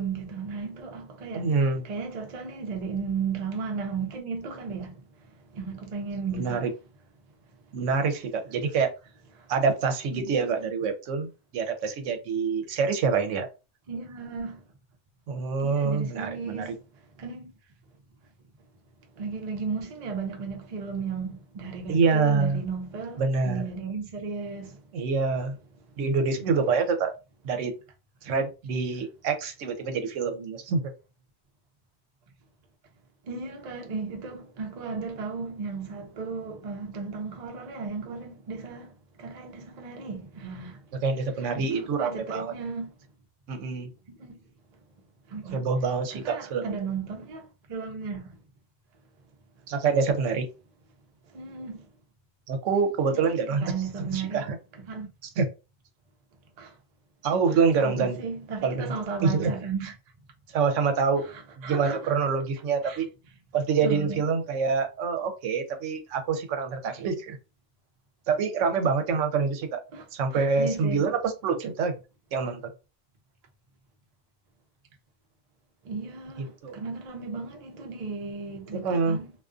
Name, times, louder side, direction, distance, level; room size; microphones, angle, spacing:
voice 1, 0.0-1.6 1.8-6.6 9.4-9.5 10.1-10.3 13.9-14.6 15.6-17.5 19.2-24.8 33.2-40.9 41.5-42.9 44.0-44.4 45.3-45.7 46.1-48.4 49.6-49.7 51.3-51.9 53.1-54.5 54.8-55.1 56.6-56.8 57.8-59.9 61.2-62.1 62.8-63.0 63.8-64.2 69.9-70.0 70.3-71.1 75.8-79.3, right 5 dB, 50° right, 0.5 m, -35 dB
voice 2, 1.3-1.8 6.4-6.6 7.7-8.9 9.5-13.5 15.3-16.6 21.9-22.6 23.2-23.6 24.9-25.5 26.0-27.1 27.4-27.7 28.2-30.9 41.0-42.5 43.5-43.9 45.5-46.7 49.7-50.5 52.5-53.7 54.1-54.4 55.4-55.5 57.2-58.1 58.6-58.9 59.2-59.5 60.5-61.2 61.6-63.1 63.5-67.4 68.3-69.8 70.1-71.9 72.3-72.6 76.6-76.8 78.7-79.2, right 5 dB, 80° right, 0.9 m, -26 dB
2.4 x 2.3 x 2.4 m
omnidirectional pair, 1.3 m